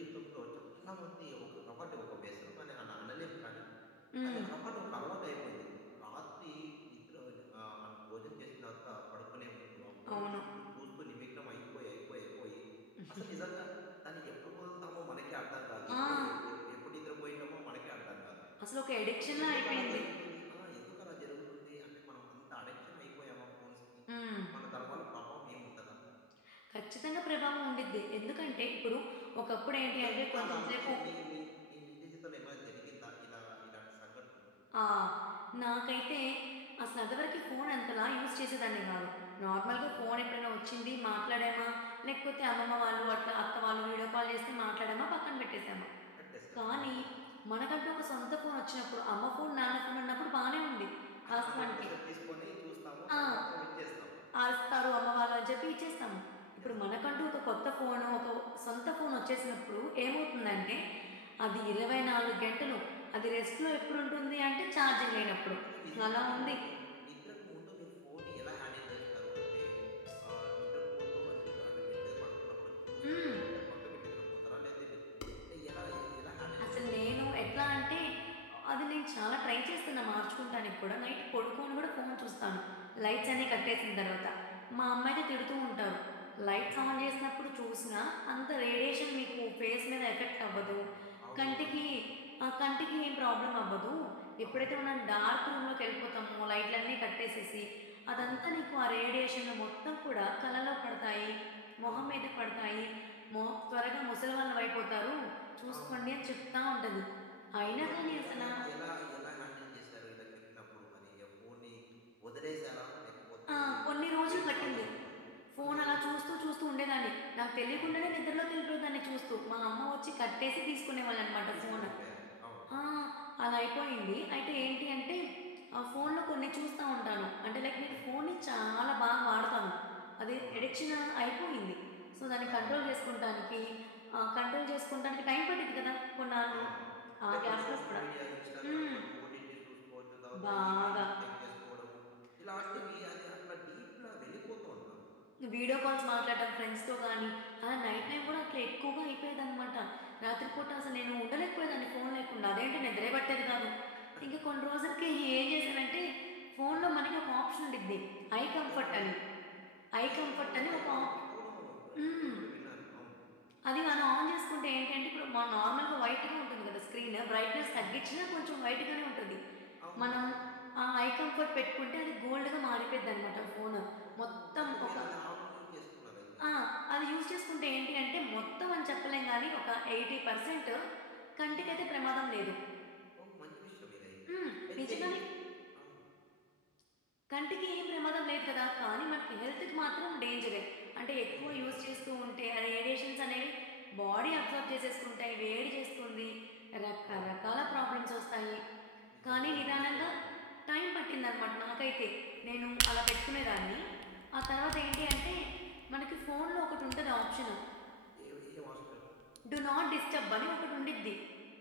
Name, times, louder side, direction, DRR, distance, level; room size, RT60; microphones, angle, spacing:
voice 1, 0.0-3.6 4.2-5.7 6.0-12.6 13.1-13.7 14.0-18.4 19.1-23.8 24.5-26.0 30.0-34.5 39.6-39.8 46.2-46.9 51.2-54.1 56.6-56.7 60.5-60.7 65.6-66.7 67.0-69.8 70.2-73.0 73.3-75.0 75.5-77.1 83.2-83.5 86.4-86.8 90.5-90.8 91.2-91.7 94.4-94.7 98.1-98.4 101.8-102.2 105.7-106.0 107.6-111.8 112.2-113.8 114.3-115.2 115.6-115.9 117.7-117.9 121.5-122.7 125.9-126.1 127.9-128.0 130.3-130.7 132.4-132.8 136.5-136.8 137.3-142.0 142.4-145.0 147.8-148.1 150.4-150.6 154.1-154.4 156.7-156.9 158.7-159.1 160.1-163.2 167.7-168.0 169.8-170.4 174.0-176.4 181.5-181.8 183.2-184.3 184.7-185.2 185.7-186.0 191.3-191.9 197.0-197.3 199.1-199.7 199.9-200.1 202.7-202.9 208.1-209.1, left 1 dB, 10° left, -5 dB, 1.7 m, -49 dB
voice 2, 4.1-4.5 10.1-10.4 13.0-13.1 15.9-16.3 18.6-20.0 24.1-24.5 26.4-31.0 34.7-45.9 46.6-47.0 47.4-50.9 51.3-51.7 53.1-53.4 54.3-56.2 56.6-65.6 65.9-66.6 73.0-73.4 76.6-86.0 86.4-92.0 92.4-101.4 101.8-107.1 107.5-108.6 113.5-114.9 115.6-121.9 122.7-125.3 125.7-129.8 130.2-131.8 132.1-136.7 137.2-138.0 138.6-139.0 140.3-141.1 145.4-154.0 154.2-158.0 158.3-159.2 159.9-161.1 162.0-162.4 163.6-170.3 170.7-175.1 176.4-182.6 184.3-185.2 187.3-198.6 199.2-200.1 200.7-203.9 204.3-205.5 205.9-207.6 209.4-211.4, left 3 dB, 40° left, 1 dB, 0.5 m, -37 dB
Miss.Lady Bird, 68.2-77.8, left 2 dB, 80° left, 1.0 m, -42 dB
Camera, 202.4-207.4 207.9-208.0 208.2-208.3 208.8-208.9 209.2-209.6, right 10 dB, 80° right, 0.5 m, -39 dB
10.5 x 10.5 x 3.6 m, 2.2 s
head